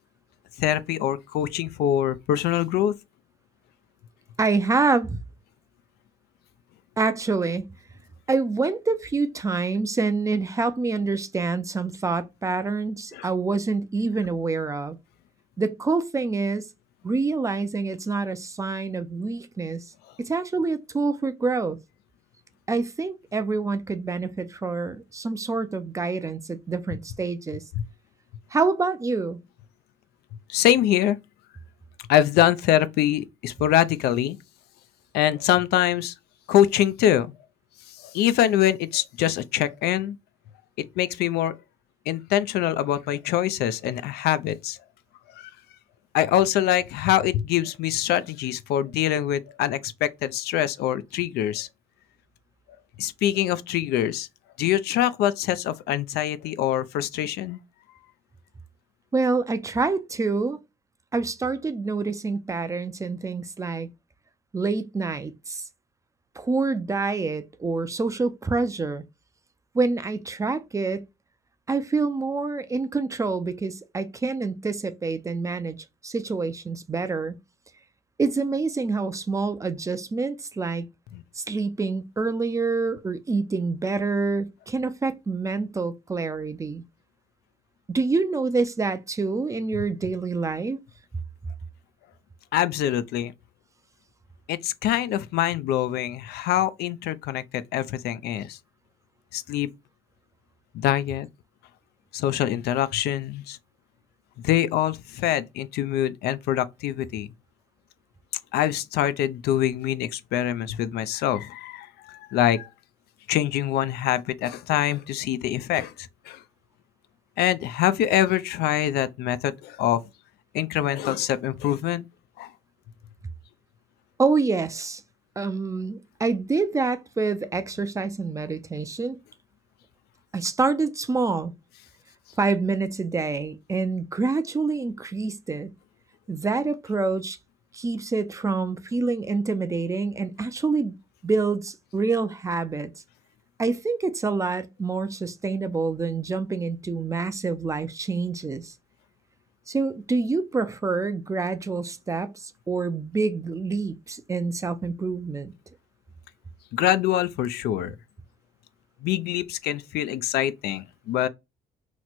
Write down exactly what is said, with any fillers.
therapy or coaching for personal growth? I have, actually. I went a few times and it helped me understand some thought patterns I wasn't even aware of. The cool thing is realizing it's not a sign of weakness, it's actually a tool for growth. I think everyone could benefit for some sort of guidance at different stages. How about you? Same here. I've done therapy sporadically and sometimes coaching too. Even when it's just a check in, it makes me more intentional about my choices and habits. I also like how it gives me strategies for dealing with unexpected stress or triggers. Speaking of triggers, do you track what sets of anxiety or frustration? Well, I tried to. I've started noticing patterns in things like late nights, poor diet, or social pressure. When I track it, I feel more in control because I can anticipate and manage situations better. It's amazing how small adjustments like sleeping earlier or eating better can affect mental clarity. Do you notice that too in your daily life? Absolutely. It's kind of mind blowing how interconnected everything is: sleep, diet, social interactions. They all fed into mood and productivity. I've started doing mini experiments with myself, like changing one habit at a time to see the effect. And have you ever tried that method of incremental self improvement? Oh, yes. Um, I did that with exercise and meditation. I started small, five minutes a day, and gradually increased it. That approach keeps it from feeling intimidating and actually builds real habits. I think it's a lot more sustainable than jumping into massive life changes. So, do you prefer gradual steps or big leaps in self improvement? Gradual for sure. Big leaps can feel exciting, but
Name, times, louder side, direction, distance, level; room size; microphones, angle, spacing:
voice 1, 0.6-2.9 13.1-13.3 30.5-31.2 32.1-34.4 35.1-36.1 36.5-37.3 37.9-40.2 41.0-41.6 42.1-44.8 45.4-45.5 46.1-51.7 53.0-54.3 54.6-57.6 81.1-81.2 92.5-93.3 94.5-98.6 99.3-99.7 100.7-101.3 102.1-103.6 104.4-107.3 108.5-112.7 113.3-116.4 117.4-120.0 120.5-122.0 122.4-122.5 156.7-158.0 159.0-161.3, left 12 dB, 70° left, 0.4 m, -24 dB
voice 2, 4.4-5.2 7.0-7.7 8.3-15.0 15.6-16.7 17.0-19.8 20.2-21.8 22.7-27.6 28.5-29.4 59.1-60.6 61.1-63.9 64.5-65.6 66.4-69.0 69.7-71.1 71.7-77.3 78.2-80.9 81.3-86.8 87.9-90.8 124.2-125.0 125.4-129.2 130.3-131.5 132.4-135.7 136.3-137.4 137.7-141.0 141.2-142.9 143.6-148.7 149.7-155.5, right 4 dB, 20° right, 0.4 m, -26 dB
3.0 x 2.1 x 3.9 m
cardioid pair, 110°, 17 cm